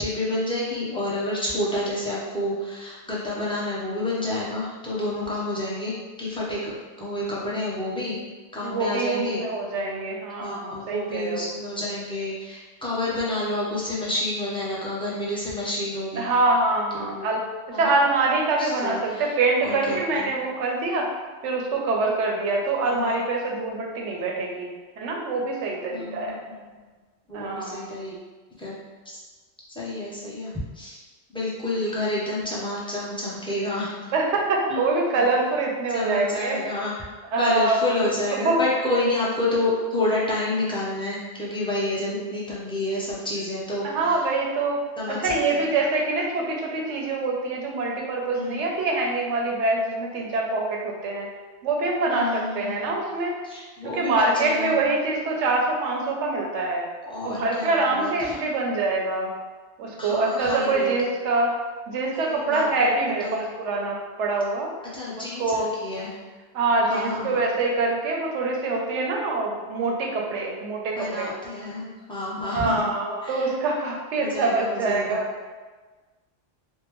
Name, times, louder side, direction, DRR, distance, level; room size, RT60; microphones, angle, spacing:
voice 1, 0.0-5.9 6.2-8.1 8.5-9.4 10.4-16.3 17.0-17.3 17.7-18.0 18.6-19.3 19.6-20.3 22.8-23.1 25.9-26.6 27.3-28.2 28.6-28.8 29.0-29.2 29.7-31.0 31.3-34.1 34.7-34.8 35.1-35.3 35.9-36.9 37.4-44.2 45.0-45.7 48.3-48.6 52.1-52.9 53.4-54.8 57.0-58.4 60.0-60.9 62.2-62.6 63.0-63.5 64.9-66.2 66.9-67.4 71.0-72.9 73.2-73.5 74.2-75.2, left 1 dB, 5° left, -8 dB, 0.5 m, -29 dB
voice 2, 8.6-11.4 16.2-17.4 17.8-21.1 21.4-24.7 25.0-26.4 27.3-27.9 34.1-36.6 37.3-37.8 38.4-38.6 43.8-44.8 45.1-51.3 51.6-53.3 53.8-56.9 57.2-59.3 59.8-61.5 61.9-64.7 65.4-65.7 66.5-71.3 72.5-75.2, right 3 dB, 80° right, 0 dB, 0.9 m, -25 dB
3.6 x 2.1 x 3.0 m, 1.3 s
omnidirectional pair, 1.2 m